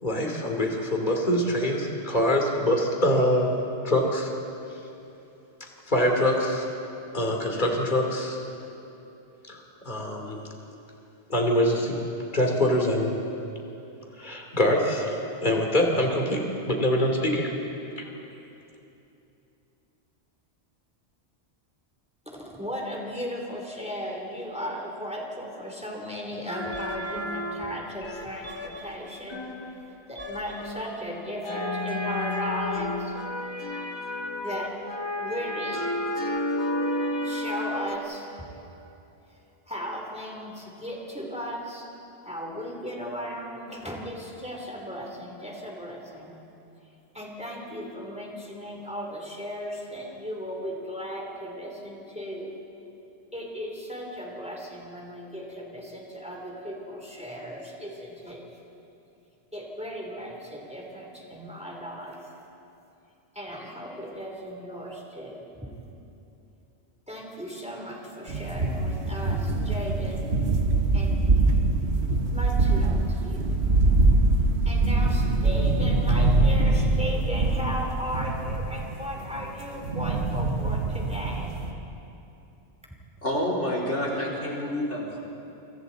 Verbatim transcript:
Life, I'm grateful for buses, trains, cars, bus, uh, trucks, fire trucks, uh, construction trucks, um, non-emergency transporters, and Garth. And with that, I'm complete, but never done speaking. What a beautiful share. You are grateful for so many of our different types of transportation that make such a difference in our lives, that really show us how things get to us, how we get around. It's just a blessing, just a blessing. And thank you for mentioning all the shares that you will be glad to listen to. It is such a blessing when we get to listen to other people's shares, isn't it? It really makes a difference in my life. And I hope it does in yours too. Thank you so much for sharing with us, Jaden. And much love to you. And now, Stephen, my dear Stephen, how are you and what are you grateful for today? Oh my God, I can't believe I'm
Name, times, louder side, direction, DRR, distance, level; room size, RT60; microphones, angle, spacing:
voice 1, 0.0-3.6 3.8-4.3 5.9-6.7 7.1-8.4 9.5-10.4 11.3-12.0 12.3-13.1 14.2-15.2 15.4-17.5 18.0-18.1, left 1 dB, 45° left, 1 dB, 2.9 m, -24 dB
voice 2, 22.2-33.2 34.4-34.8 35.2-36.0 37.2-38.4 39.3-41.9 42.2-46.3 47.1-52.6 53.3-58.5 59.5-62.3 63.3-65.7 67.1-70.3 70.9-71.4 72.3-73.6 74.6-81.6, equal, 5° right, -1 dB, 3.2 m, -36 dB
sound 1, 26.5-38.0, left 1 dB, 25° left, 1.4 m, -32 dB
sound 2, 68.3-81.7, right 2 dB, 65° right, 1.7 m, -23 dB
voice 3, 83.2-85.2, left 1 dB, 85° left, -4 dB, 4.4 m, -28 dB
28.5 x 25.5 x 4.1 m, 2.8 s
omnidirectional pair, 1.2 m